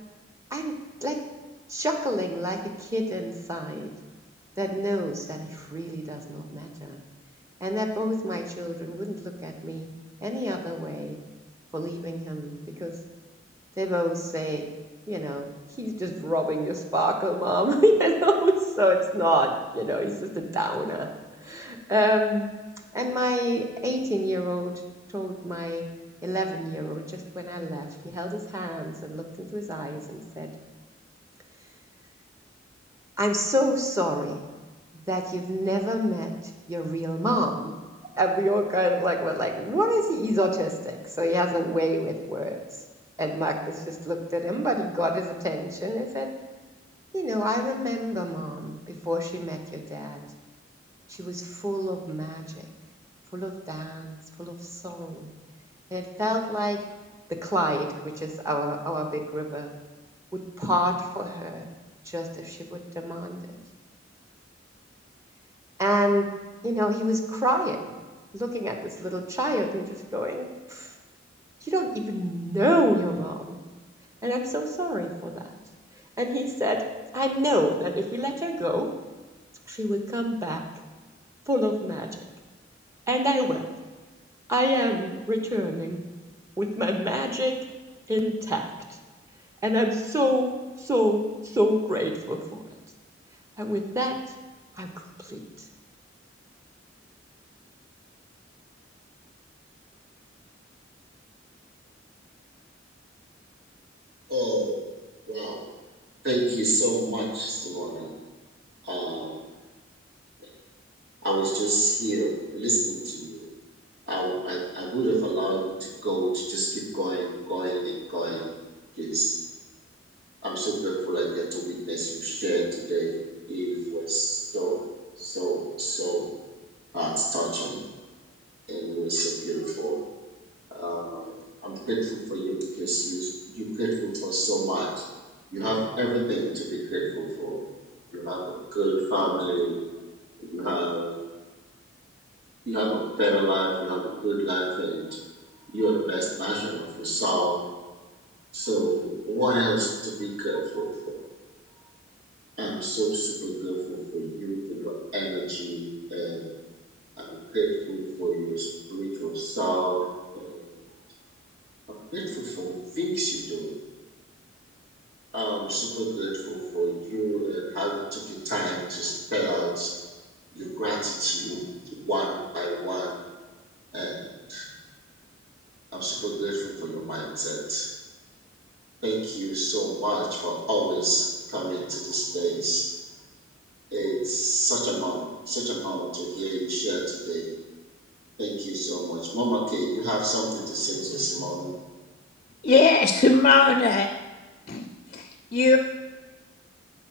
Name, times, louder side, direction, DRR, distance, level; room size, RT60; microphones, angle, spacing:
voice 1, 0.5-1.2 1.7-3.9 4.6-7.0 7.6-9.9 10.2-11.2 11.7-12.9 13.8-14.7 15.1-15.5 15.8-21.1 21.4-22.5 22.9-24.8 25.1-25.9 26.2-30.5 33.2-34.4 34.9-36.3 36.7-37.7 38.2-42.6 43.2-46.3 47.1-50.2 51.1-52.5 53.3-55.3 55.9-56.8 57.3-59.7 60.3-61.7 62.1-63.4 65.8-66.3 66.6-67.9 68.3-70.9 71.6-73.6 74.2-75.6 76.2-76.8 77.1-78.9 79.7-80.6 81.5-82.1 83.1-83.6 84.5-86.0 86.6-87.6 88.1-88.7 89.6-92.6 93.6-94.2 94.8-94.9 95.2-95.4, equal, 15° right, 3 dB, 0.9 m, -27 dB
voice 2, 104.3-104.7 105.3-105.6 106.2-108.1 108.8-109.5 111.2-113.4 114.1-118.5 119.0-119.4 120.4-123.2 123.5-124.8 125.2-126.3 126.9-127.8 128.7-130.0 130.7-131.4 131.6-135.0 135.5-137.6 138.1-139.8 140.4-141.1 142.7-145.1 145.7-147.6 148.5-151.2 152.6-156.5 157.2-160.1 160.3-160.8 161.9-163.7 165.3-169.9 170.5-171.6 172.1-173.2 173.9-174.7 175.9-177.9 179.0-182.9 183.9-187.5 188.4-191.7, right 1 dB, 55° right, -4 dB, 2.4 m, -28 dB
voice 3, 192.6-194.1 194.7-195.8, left 4 dB, 35° left, 6 dB, 0.5 m, -19 dB
8.4 x 4.6 x 6.1 m, 1.3 s
head